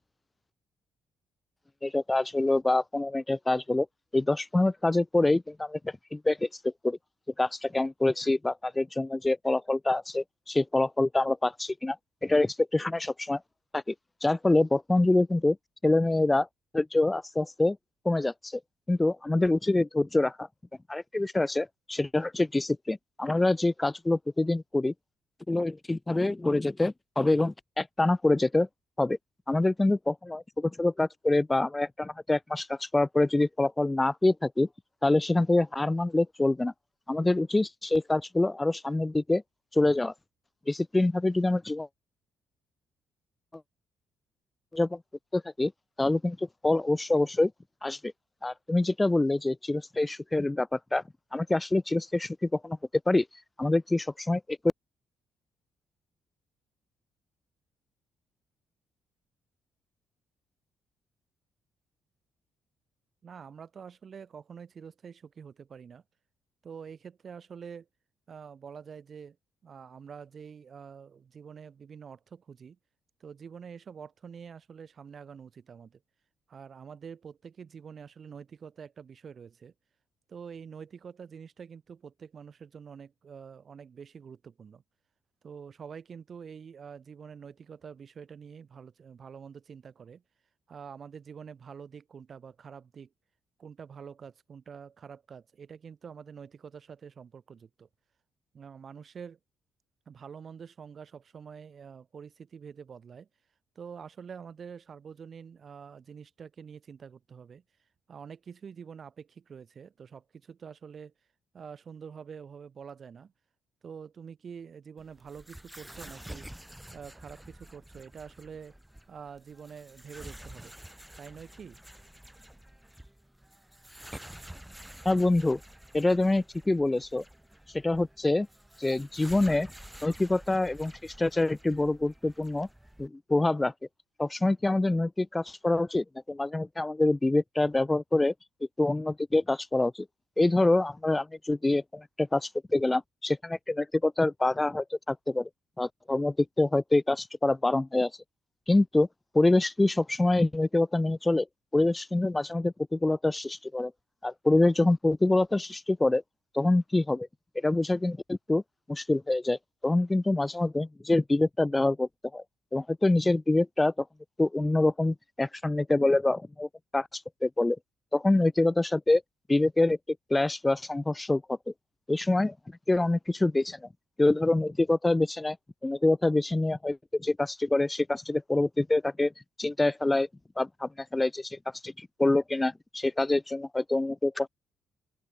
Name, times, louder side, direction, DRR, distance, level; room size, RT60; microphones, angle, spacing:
voice 1, 1.8-3.9 4.1-7.0 7.4-12.0 12.2-13.4 13.7-13.9 14.2-15.6 15.8-16.5 16.7-17.8 18.0-18.6 18.9-20.5 20.9-24.9 25.5-28.7 29.0-29.2 29.5-34.7 35.0-36.7 37.1-39.4 39.7-40.1 40.7-41.9 43.5-43.6 44.7-45.0 45.3-45.7 46.0-47.5 47.8-48.1 48.4-51.0 51.3-52.8 53.1-53.3 53.6-54.6 125.0-125.6 125.9-127.2 127.7-128.5 128.8-129.7 130.0-132.7 133.0-133.7 134.2-138.3 138.8-140.0 140.4-145.5 145.8-148.1 148.7-149.1 149.3-151.5 151.7-153.9 154.2-156.2 156.5-157.3 157.5-158.6 158.9-162.4 162.7-164.0 164.4-167.8 168.1-169.2 169.5-170.0 170.3-171.7 172.1-172.5 172.9-173.9 174.2-175.6 175.8-179.3 179.6-180.3 180.6-181.6 181.8-184.5, left 2 dB, 15° left, 1.5 m, -26 dB
voice 2, 63.2-66.0 66.6-67.9 68.3-69.4 69.6-72.8 73.2-76.0 76.5-79.7 80.3-84.8 85.4-90.2 90.7-93.1 93.6-97.9 98.5-99.4 100.1-103.3 103.7-107.6 108.1-111.1 111.5-113.3 113.8-116.5 116.9-118.7 119.1-120.7 121.2-121.8, right 6 dB, 50° right, 6.6 m, -46 dB
sound 1, 115.0-133.1, right 1 dB, 5° right, 6.3 m, -49 dB
open air
cardioid pair, 90°, 0 cm